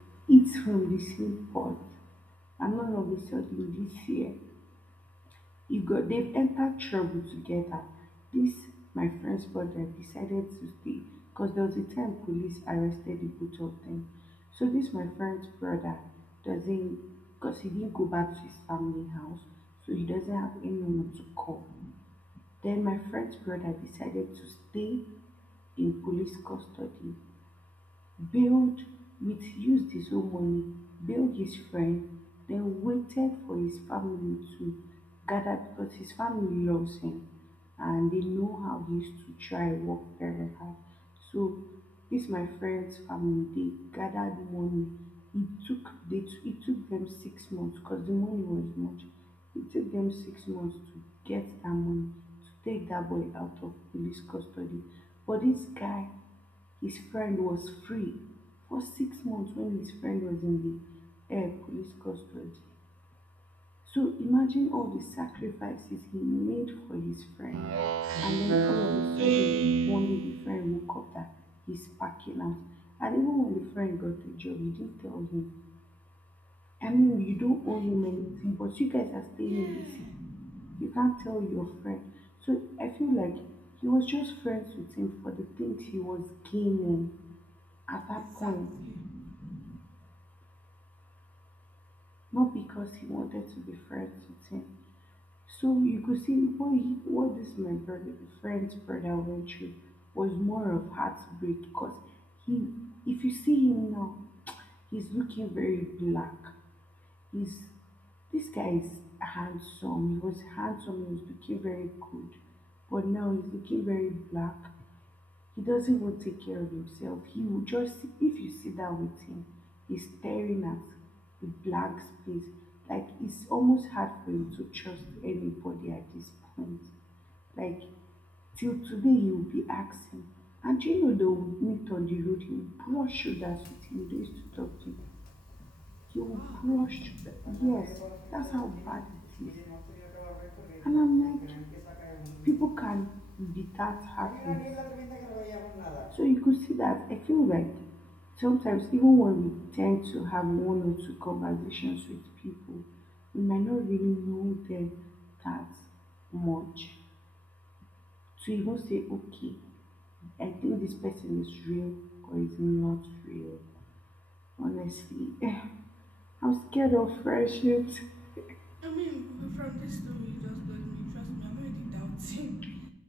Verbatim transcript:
eat from the same pot, and all of a sudden this year you got they've entered trouble together. This my friend's brother decided to stay because there was a time police arrested the both of them. So this my friend's brother doesn't, because he didn't go back to his family house, so he doesn't have anyone to call. Then my friend's brother decided to stay in police custody, bailed with used his own money, bailed his friend, then waited for his family to gather because his family loves him and they know how he used to try work very hard. So this my friend's family, they gathered money. It took they t- it took them six months because the money was much. It took them six months to get that money to take that boy out of police custody. But this guy, his friend was free for six months when his friend was in the uh, police custody. So imagine all the sacrifices he made for his friend, and then all of a sudden, one day the friend woke up that he's packing out. And even when the friend got the job, he didn't tell him. I mean, you don't owe him anything, but you guys are staying in the city. You can't tell your friend. So I feel like he was just friends with him for the things he was gaining at that point, not because he wanted to be friends with him. So you could see what he, what this my brother, friend's brother went through was more of heartbreak because he, if you see him now, he's looking very black. He's this guy is handsome. He was handsome. He was looking very good, but now he's looking very black. He doesn't even take care of himself. He will just if you sit down with him, he's staring at a blank space. Like it's almost hard for him to trust anybody at this point. Like till today he will be asking. And do you know they will meet on the road, he will brush shoulders with him. They used to talk to him. He will brush shoulders. Yes, that's how bad it is. And I'm like, people can be that heartless. So you could see that I feel like sometimes even when we tend to have one or two conversations with people, we might not really know them that much to even say, okay, I think this person is real or is not real. Honestly, I'm scared of friendships. I mean, from this story you just told me, trust me, I'm already doubting.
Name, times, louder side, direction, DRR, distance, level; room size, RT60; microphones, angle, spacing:
voice 1, 0.3-1.8 2.6-4.3 5.7-7.9 8.3-8.7 8.9-11.0 11.4-14.1 14.5-16.0 16.4-17.0 17.4-19.4 19.9-21.9 22.6-25.0 25.8-27.2 28.2-28.9 29.2-30.7 31.0-32.0 32.5-34.8 35.2-37.2 37.8-40.7 41.2-41.6 42.1-45.0 45.3-49.0 49.5-52.1 52.7-54.8 55.3-56.1 56.8-58.2 58.7-60.8 61.3-62.6 63.9-67.6 68.2-69.6 69.9-71.3 71.7-72.6 73.0-75.5 76.8-82.0 82.5-83.4 83.8-87.1 87.9-89.8 92.3-94.1 94.5-94.7 95.5-99.7 100.1-102.0 102.5-102.8 103.1-104.1 104.5-104.6 104.9-106.5 107.3-107.6 108.3-108.9 109.2-112.3 112.9-114.5 115.6-119.5 119.9-120.8 121.4-122.5 122.8-126.3 126.6-126.8 127.6-127.8 128.5-130.3 130.6-133.6 133.9-134.9 136.1-138.0 138.3-139.5 140.8-141.5 142.4-144.7 146.1-147.8 148.4-152.8 153.3-154.9 155.4-155.7 156.3-156.9 158.4-159.6 160.2-162.0 162.2-163.6 164.6-165.7 166.4-168.1 168.4-168.6 169.4-172.4, equal, 10° left, 5 dB, 0.7 m, -31 dB
Speech synthesizer, 67.5-70.6, right 6 dB, 85° right, 0.4 m, -28 dB
voice 2, 79.5-80.1 88.1-88.5 88.8-89.0 136.2-136.7 168.8-172.9, right 2 dB, 70° right, 3 dB, 1.6 m, -42 dB
Conversation, 133.1-146.3, left 1 dB, 50° left, 1.9 m, -45 dB
19.5 x 7.1 x 3.0 m, 1.1 s
head